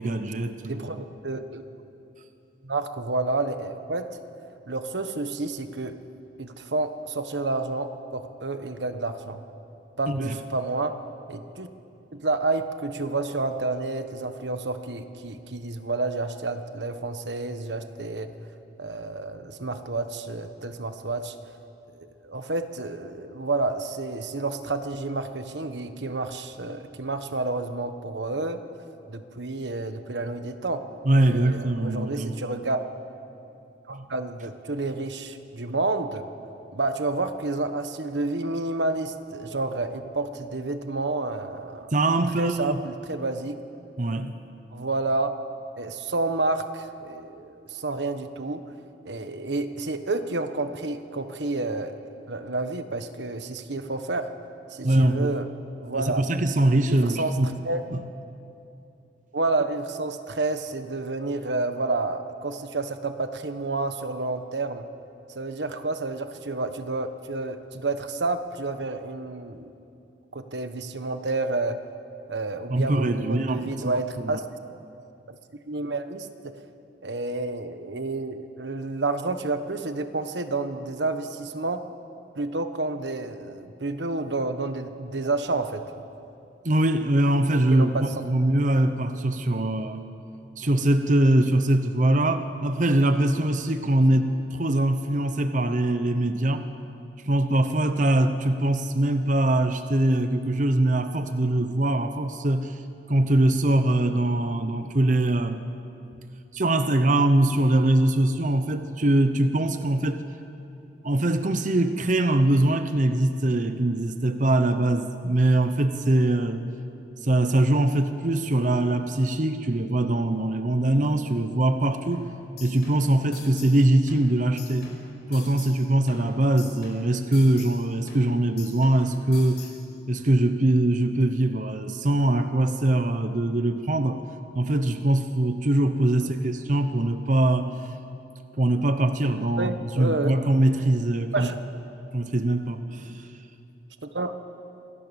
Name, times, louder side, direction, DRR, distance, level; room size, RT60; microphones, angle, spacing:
voice 1, 0.0-1.0 10.1-10.4 31.0-32.4 41.9-42.8 44.0-44.4 54.8-55.3 55.9-57.5 57.9-58.0 72.7-74.4 86.6-90.0 90.6-96.7 97.2-102.8 103.1-105.6 106.5-110.2 111.0-116.7 117.2-122.3 122.6-124.9 125.3-129.7 130.1-134.2 134.6-137.9 138.6-141.5 142.1-143.3, right 1 dB, 45° right, 9 dB, 0.9 m, -22 dB
voice 2, 0.6-1.6 2.6-4.1 4.7-5.9 6.4-9.4 10.0-10.9 11.3-11.7 12.1-18.3 18.8-21.3 22.0-28.6 29.1-30.8 31.3-32.8 33.9-36.2 36.7-41.9 42.4-43.6 44.7-45.3 45.8-48.6 49.0-51.9 52.3-54.3 54.7-55.5 55.8-56.2 56.9-57.8 59.3-64.8 65.3-69.7 70.3-71.8 72.3-74.4 75.7-76.5 77.0-81.8 82.4-85.8 87.7-88.1 136.2-136.3 139.6-140.4 141.3-141.6 144.1-144.3, right 3 dB, 90° right, 9 dB, 1.3 m, -29 dB
sound 1, 122.1-123.8 124.1-125.8 126.1-127.8 128.1-129.8, left 2 dB, 75° left, 5.8 m, -42 dB
26.5 x 18.0 x 7.1 m, 2.6 s
head